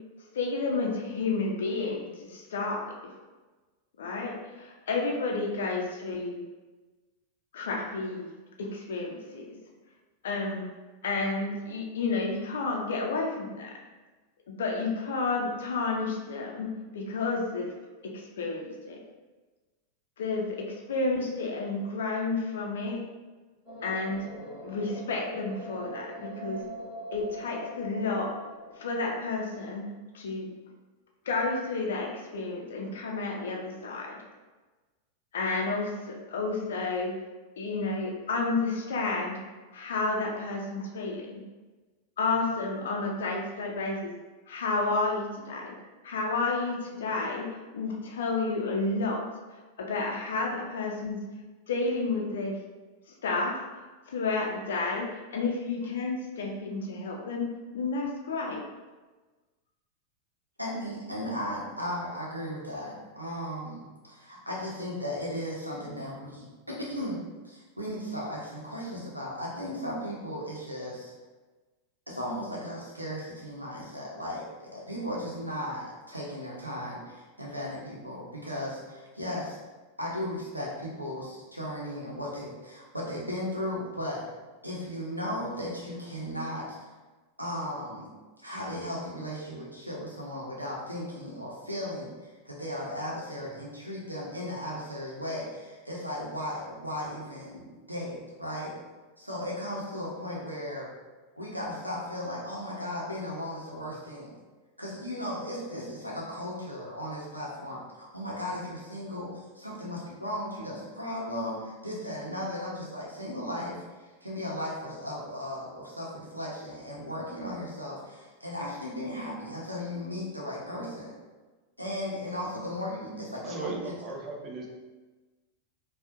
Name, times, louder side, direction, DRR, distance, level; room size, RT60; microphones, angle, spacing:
voice 1, 0.3-2.9 4.0-6.4 7.5-8.3 8.6-9.6 10.2-10.7 11.0-13.7 14.5-17.7 18.0-19.0 20.2-23.0 23.8-24.2 24.6-26.6 27.1-28.3 28.8-29.9 30.1-30.5 31.3-34.2 35.3-37.1 37.6-39.4 39.7-41.4 42.2-44.1 44.5-45.7 46.0-47.5 47.7-49.2 49.8-51.2 51.7-52.5 53.2-53.6 54.1-57.5 57.7-58.6, left 3 dB, 60° left, 0 dB, 0.6 m, -31 dB
sound 1, 23.6-29.5, right 1 dB, 10° left, 1.2 m, -42 dB
voice 2, 60.6-67.2 67.4-71.1 72.1-79.6 80.0-84.2 84.6-86.8 87.4-88.1 88.4-98.7 99.2-100.9 101.4-104.3 104.8-109.3 109.5-121.1 121.8-124.0, left 1 dB, 90° right, -4 dB, 0.8 m, -36 dB
voice 3, 123.3-124.7, right 3 dB, 30° right, -1 dB, 0.7 m, -37 dB
4.3 x 2.4 x 2.5 m, 1.2 s
figure-of-eight pair, 90°, 0 cm